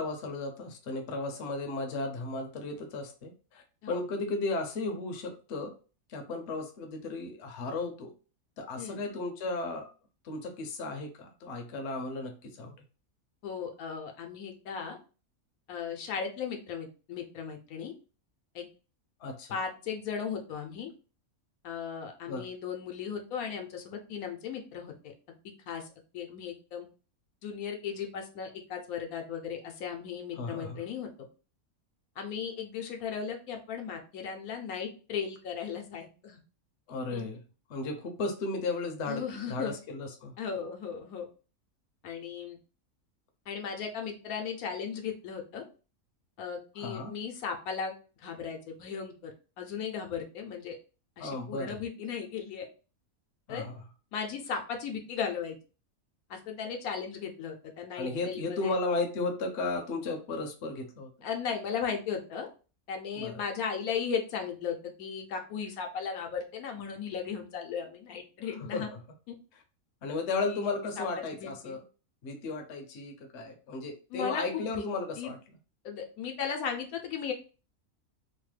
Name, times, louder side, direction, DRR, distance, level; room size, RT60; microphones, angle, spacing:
voice 1, 0.0-5.7 6.1-8.1 8.6-9.9 10.2-12.7 19.2-19.6 22.3-22.5 30.4-30.8 36.9-37.4 37.7-40.3 46.8-47.1 51.2-51.8 53.5-53.8 58.0-61.1 63.1-63.4 68.5-69.0 70.0-71.8 72.2-75.4, left 3 dB, 60° left, 3 dB, 0.9 m, -35 dB
voice 2, 13.4-15.0 15.7-17.9 18.5-18.7 19.5-20.9 21.6-24.9 25.7-25.8 26.1-26.9 27.4-31.1 32.2-36.4 37.1-37.2 39.1-39.8 40.4-41.3 42.0-42.6 43.5-45.6 46.4-47.9 48.2-49.3 49.6-50.8 51.2-52.7 53.5-53.6 54.1-55.6 56.3-58.7 61.2-62.5 62.9-68.9 70.4-70.7 71.0-71.1 71.3-71.8 74.1-74.9 75.2-75.3 75.8-77.3, left 6 dB, 85° left, 3 dB, 1.1 m, -36 dB
3.0 x 2.1 x 3.2 m, 0.35 s
omnidirectional pair, 1.5 m